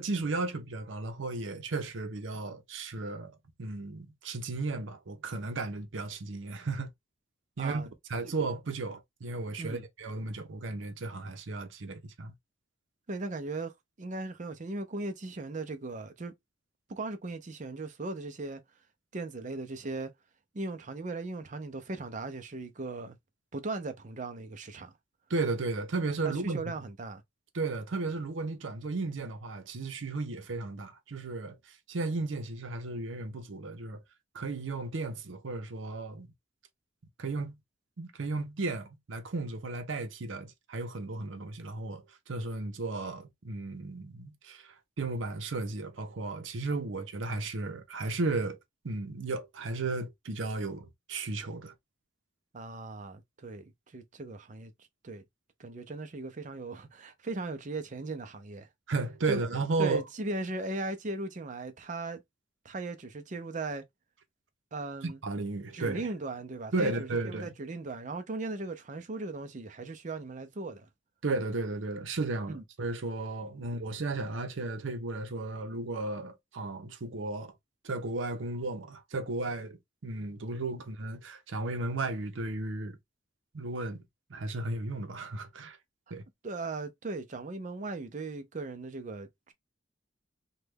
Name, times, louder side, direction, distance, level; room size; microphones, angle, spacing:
voice 1, 0.0-6.9 7.6-12.3 25.3-26.6 27.5-31.6 31.9-34.0 34.3-36.3 37.2-37.6 38.0-44.7 45.0-48.6 48.8-51.7 58.9-60.0 65.0-66.0 66.7-67.5 71.2-77.5 77.8-83.0 83.5-84.0 84.3-85.8 86.1-86.2, right 3 dB, 80° right, 0.7 m, -34 dB
voice 2, 7.6-8.0 8.2-8.3 9.6-9.8 13.1-13.7 14.0-16.3 16.9-18.6 19.1-20.1 20.5-23.2 23.5-24.9 26.2-27.2 52.5-54.7 55.0-55.2 55.6-58.7 59.3-59.4 59.8-62.2 62.6-63.8 64.7-65.2 65.7-70.9 72.5-72.6 86.4-89.5, right 2 dB, 40° right, 0.5 m, -38 dB
3.1 x 2.3 x 3.4 m
head